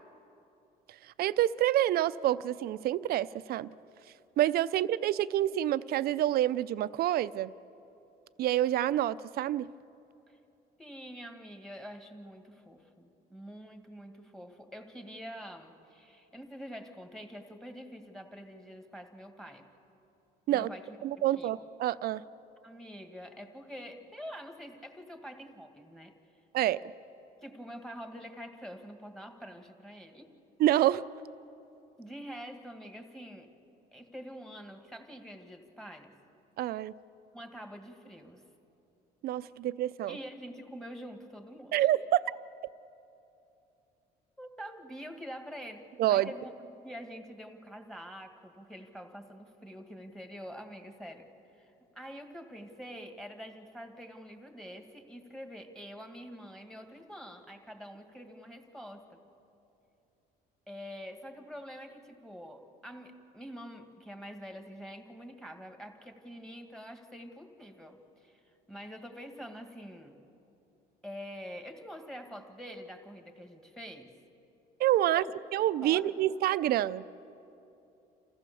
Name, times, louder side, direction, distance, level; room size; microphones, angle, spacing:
voice 1, 1.2-3.7 4.4-7.5 8.4-9.7 20.5-20.7 21.0-22.2 26.5-26.8 30.6-31.1 36.6-36.9 39.2-40.2 41.7-42.3 46.0-46.3 74.8-75.2 75.5-77.0, right 13 dB, 65° right, 0.5 m, -27 dB
voice 2, 10.8-19.7 20.5-21.5 22.6-26.1 27.4-30.3 32.0-33.5 33.9-36.1 37.3-38.4 40.1-41.9 44.4-59.2 60.7-68.4 68.7-70.2 71.0-74.1 75.1-75.3 75.8-76.1, equal, 5° left, 2.0 m, -46 dB
29.0 x 15.0 x 7.0 m
cardioid pair, 110°, 17 cm